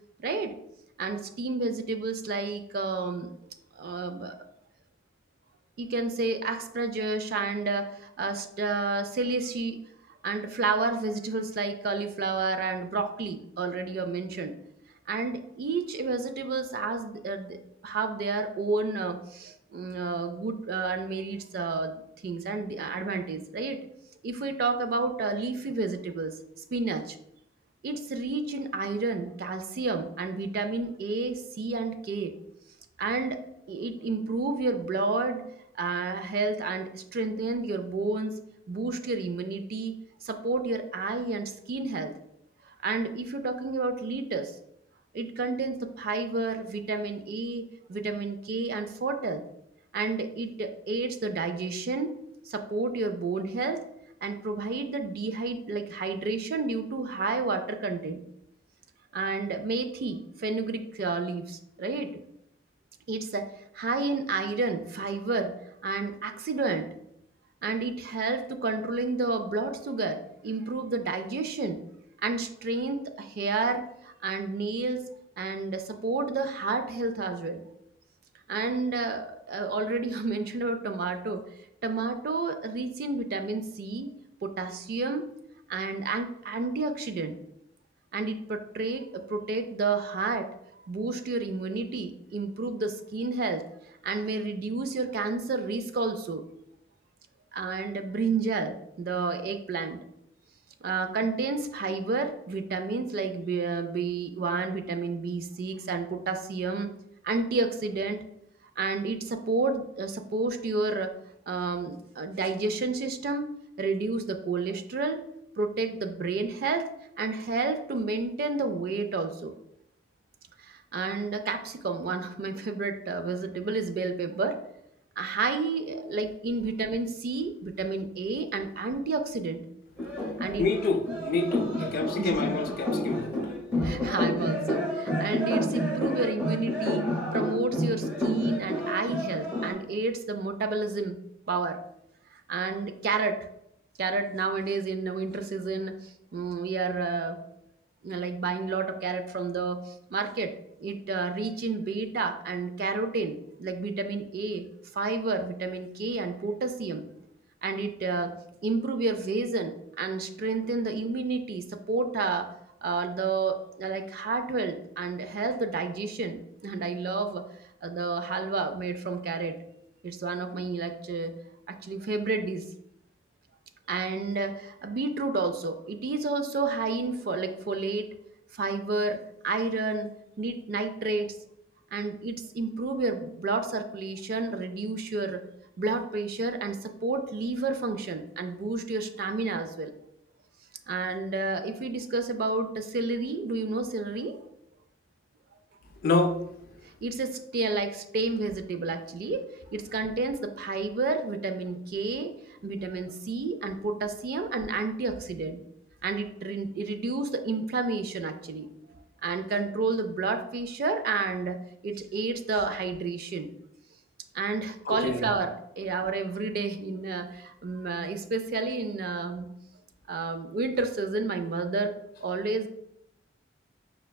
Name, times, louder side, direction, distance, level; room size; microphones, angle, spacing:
voice 1, 0.2-0.5 1.0-3.3 3.8-4.3 5.8-9.8 10.2-14.5 15.1-17.6 17.8-23.8 24.2-26.4 26.7-27.2 27.8-32.3 33.0-35.5 35.8-38.4 38.7-40.0 40.2-42.1 42.8-44.5 45.1-49.4 49.9-52.1 52.5-53.8 54.2-58.2 59.1-62.1 63.1-63.5 63.7-65.5 65.8-66.9 67.6-71.8 72.2-75.1 75.4-77.6 78.5-81.4 81.8-84.1 84.4-85.2 85.7-87.3 88.1-90.5 90.8-93.6 94.0-96.4 97.5-100.0 100.8-106.9 107.2-108.2 108.8-111.1 111.5-113.5 113.8-115.2 115.6-116.9 117.2-119.5 120.7-124.6 125.2-129.6 130.4-130.7 132.2-132.6 133.8-141.2 141.5-141.8 142.3-143.4 144.0-147.4 148.0-149.8 150.1-150.5 150.8-154.7 154.9-157.1 157.6-158.3 158.6-162.5 162.8-167.4 167.8-169.5 170.0-171.3 171.7-172.6 173.9-178.1 178.5-181.4 181.9-185.4 185.8-189.9 190.9-194.4 197.0-199.4 199.7-202.3 202.6-205.6 206.0-208.7 209.2-213.5 214.3-219.5 220.1-221.9 222.2-222.7, right 3 dB, 55° right, 0.3 m, -30 dB
sound 1, 130.0-139.7, left 1 dB, 10° right, 0.9 m, -30 dB
voice 2, 130.6-133.4 133.8-133.9 196.0-196.3 214.9-215.2, left 3 dB, 55° left, 0.3 m, -27 dB
5.4 x 2.2 x 2.2 m
head